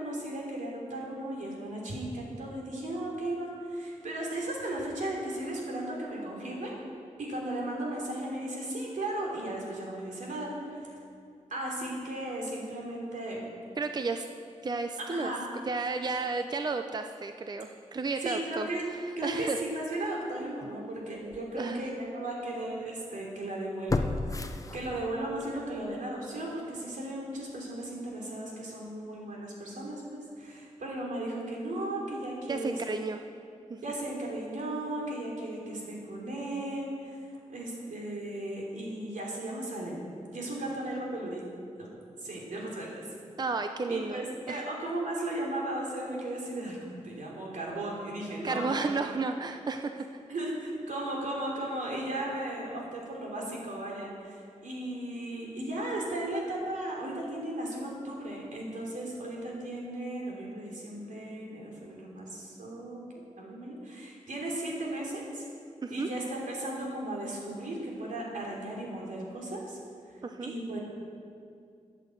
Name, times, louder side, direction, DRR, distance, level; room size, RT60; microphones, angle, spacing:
voice 1, 0.0-6.7 7.2-10.9 11.5-13.4 15.1-15.4 18.2-18.8 19.2-24.1 24.3-32.8 33.8-37.2 37.5-40.0 40.3-41.4 41.8-41.9 42.2-43.1 43.9-48.9 50.3-63.0 63.4-65.5 65.9-69.8 70.4-70.8, right 1 dB, 85° right, -2 dB, 3.3 m, -36 dB
voice 2, 13.8-14.3 14.6-15.3 15.7-18.7 19.2-19.6 21.6-21.9 32.5-33.2 33.7-33.8 43.4-44.6 48.4-50.1 65.8-66.1 70.2-70.5, right 3 dB, 35° right, 7 dB, 0.5 m, -32 dB
sound 1, 20.6-20.7 21.3-21.4 23.9-25.3 25.7-25.8, left 3 dB, 25° left, 0.6 m, -32 dB
13.5 x 8.4 x 7.8 m, 2.4 s
wide cardioid pair, 135°, 13 cm